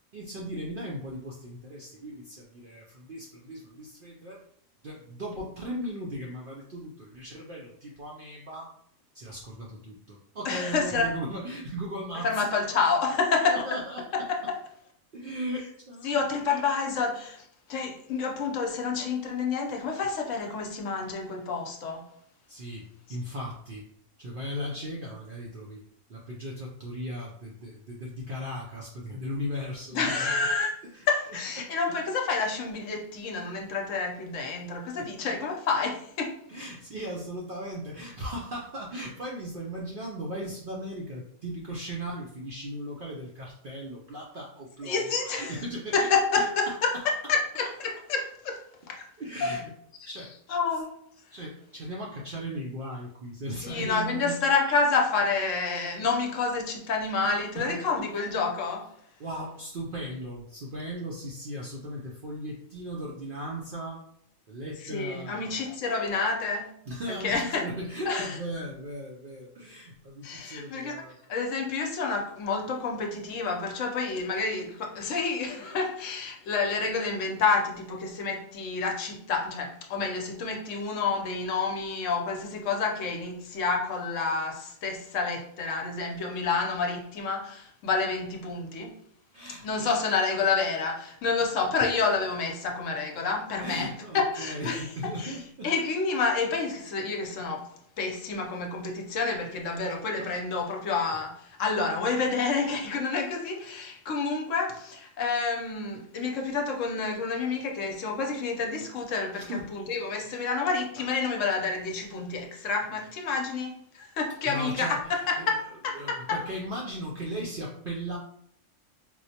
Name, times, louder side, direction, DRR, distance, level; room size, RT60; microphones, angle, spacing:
voice 1, 0.1-4.4 4.8-8.7 9.1-12.5 13.5-14.3 15.1-16.2 22.5-23.9 24.2-25.8 26.1-30.3 30.8-31.1 31.6-32.0 34.9-35.4 36.5-46.1 49.2-49.7 50.1-50.3 51.3-54.4 57.2-58.1 59.2-64.0 64.5-65.6 66.9-71.1 89.3-90.0 91.4-91.5 93.6-95.7 109.3-109.8 114.5-115.6 115.9-118.2, equal, 65° right, -3 dB, 0.5 m, -37 dB
voice 2, 10.4-11.1 12.1-13.6 16.0-22.0 29.9-30.7 31.1-36.4 44.8-45.6 45.9-49.1 49.4-49.5 50.0-50.1 50.5-51.0 53.6-58.9 64.8-66.7 67.1-67.6 68.1-68.7 70.2-71.0 71.3-89.0 89.6-94.9 95.2-95.4 95.6-97.7 98.0-115.0 115.3-116.4, left 4 dB, 70° left, 1 dB, 0.9 m, -29 dB
4.5 x 2.0 x 2.7 m, 0.69 s
omnidirectional pair, 1.4 m